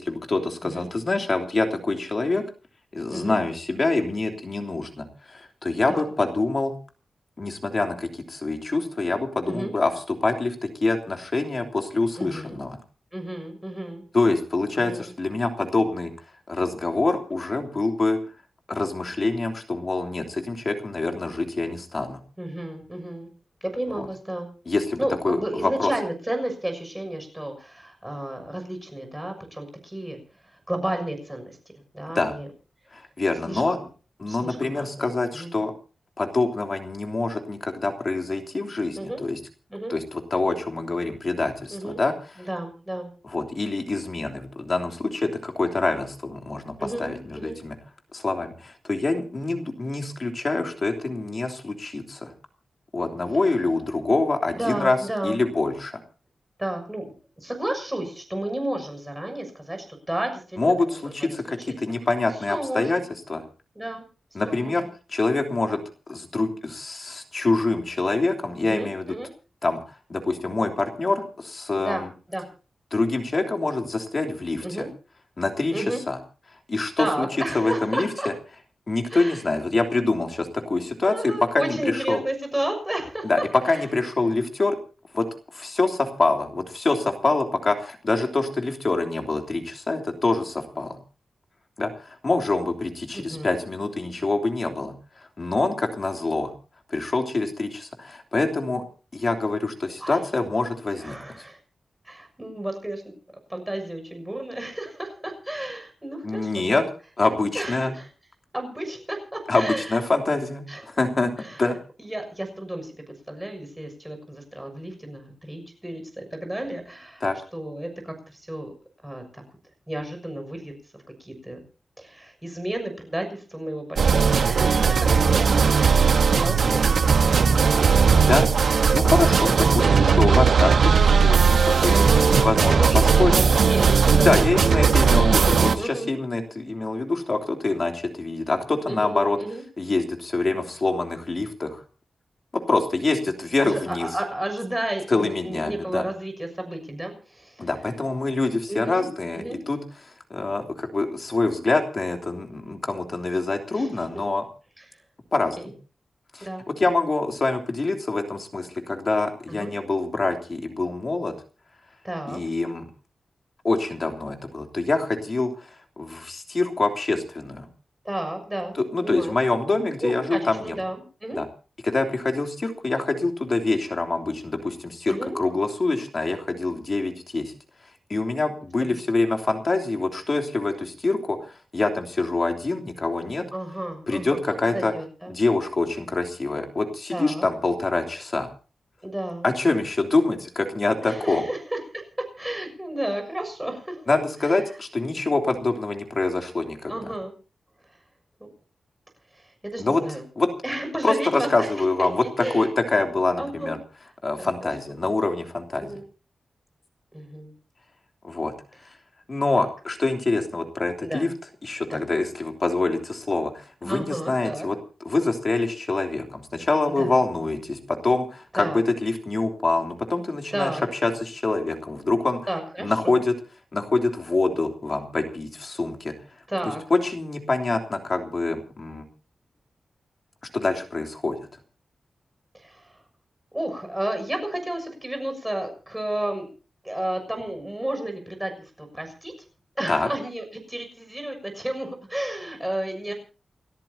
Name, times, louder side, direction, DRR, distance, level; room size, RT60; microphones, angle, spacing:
voice 1, 0.0-2.4 2.9-6.7 7.4-10.5 10.8-12.8 14.1-16.1 16.5-18.2 18.7-22.2 24.0-24.1 24.7-25.9 32.1-32.3 32.9-33.8 34.2-35.7 36.2-39.4 39.9-42.1 43.3-47.8 48.1-52.3 52.9-55.0 55.2-56.0 60.6-63.0 63.3-63.4 64.3-64.9 65.1-65.8 66.1-69.1 69.6-69.8 70.1-72.1 72.9-74.6 75.4-76.2 76.7-77.3 77.5-78.1 78.9-82.2 83.2-84.8 85.1-85.3 85.5-91.0 91.8-94.9 95.4-96.5 96.9-98.8 99.1-101.2 106.2-106.8 107.2-107.9 109.5-111.3 111.6-111.8 117.2-117.4 128.2-132.0 132.2-132.7 133.2-133.3 134.1-139.4 139.8-141.8 142.7-144.1 145.1-146.0 147.6-149.8 150.3-154.4 155.3-155.6 156.3-161.3 162.3-162.8 163.6-165.7 166.0-167.7 168.8-170.8 171.3-171.4 171.8-177.5 178.1-183.4 184.1-184.9 185.3-188.5 189.4-191.4 194.1-196.9 199.8-200.0 200.4-200.5 201.0-202.2 202.5-203.8 204.2-205.9 208.2-208.5 209.3-211.3 211.6-214.7 215.0-220.7 221.0-222.4 222.8-223.3 223.7-226.1 226.9-229.0 230.5-231.4 239.9-240.1, left 3 dB, 45° left, 4 dB, 3.1 m, -25 dB
voice 2, 12.2-12.6 13.1-14.0 14.8-15.1 22.4-23.3 23.7-24.5 25.0-30.2 30.4-31.6 31.9-32.5 33.4-33.9 34.3-35.5 38.9-39.2 39.7-39.9 41.7-42.0 42.4-43.1 46.8-47.6 53.3-53.4 54.5-55.4 56.6-61.7 62.5-63.0 63.7-64.0 64.4-64.9 68.6-69.3 71.8-72.5 74.6-74.9 75.7-76.0 77.0-78.3 79.1-79.4 79.7-79.9 81.1-83.8 93.1-93.5 100.0-100.2 101.0-101.6 102.0-103.1 103.5-106.9 107.5-108.1 108.5-110.0 110.7-111.0 111.4-111.6 112.0-117.2 117.5-118.7 119.0-119.4 119.9-120.7 121.2-121.6 122.0-127.4 129.8-130.1 131.9-132.3 132.7-134.4 134.7-134.8 135.8-136.1 138.9-139.6 143.6-147.7 148.7-149.1 149.3-149.6 153.7-153.9 154.8-154.9 155.6-155.7 156.4-156.6 159.5-159.7 162.0-162.4 168.0-168.7 169.0-169.4 170.0-171.4 175.1-175.4 178.8-179.0 183.5-184.4 184.7-185.3 187.1-187.4 189.0-189.5 191.0-192.0 192.4-194.1 196.9-197.3 199.3-200.2 200.6-202.1 202.4-202.7 203.4-203.8 204.4-204.7 205.8-206.0 207.1-207.5 211.0-211.3 211.9-212.0 213.8-214.7 216.9-217.1 218.6-218.8 220.5-220.8 222.5-223.2 226.5-226.8 232.5-233.0 233.5-236.5 236.8-239.3 239.8-243.1, right 1 dB, 10° right, 5 dB, 6.6 m, -32 dB
sound 1, 124.0-135.8, right 5 dB, 80° right, 1.3 m, -18 dB
29.5 x 13.5 x 2.9 m, 0.37 s
wide cardioid pair, 95°, 0 cm